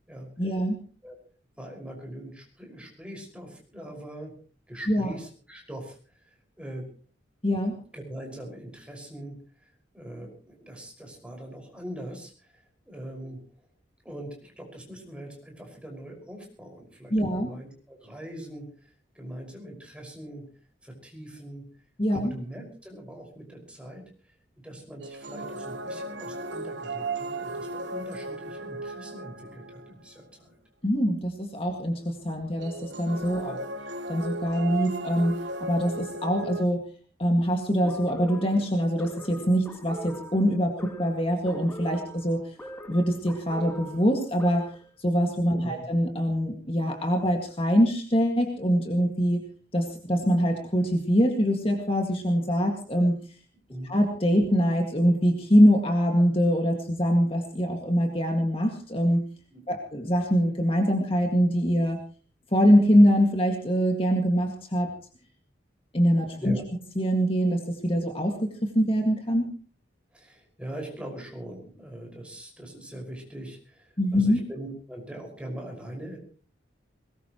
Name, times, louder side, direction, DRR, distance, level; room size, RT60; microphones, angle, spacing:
voice 1, 0.4-0.8 4.9-5.1 7.4-7.8 17.1-17.5 22.0-22.3 30.8-33.5 34.1-35.3 35.6-36.8 37.2-42.6 42.9-44.7 45.0-49.4 49.7-53.2 53.8-59.2 59.7-62.0 62.5-64.9 65.9-66.5 67.0-69.5 74.0-74.4, equal, 30° left, 2 dB, 2.1 m, -24 dB
voice 2, 1.6-4.3 4.7-6.9 7.9-13.4 14.0-20.5 20.8-21.7 22.1-24.4 24.6-30.6 33.3-33.6 45.5-45.9 53.7-54.0 59.5-59.6 66.3-66.6 70.1-76.2, right 1 dB, 5° right, 1 dB, 5.6 m, -42 dB
sound 1, 25.0-30.1 32.6-36.6, right 2 dB, 70° right, 1.2 m, -36 dB
sound 2, 37.8-44.9, equal, 10° left, 2.7 m, -43 dB
22.0 x 20.0 x 3.1 m, 0.40 s
head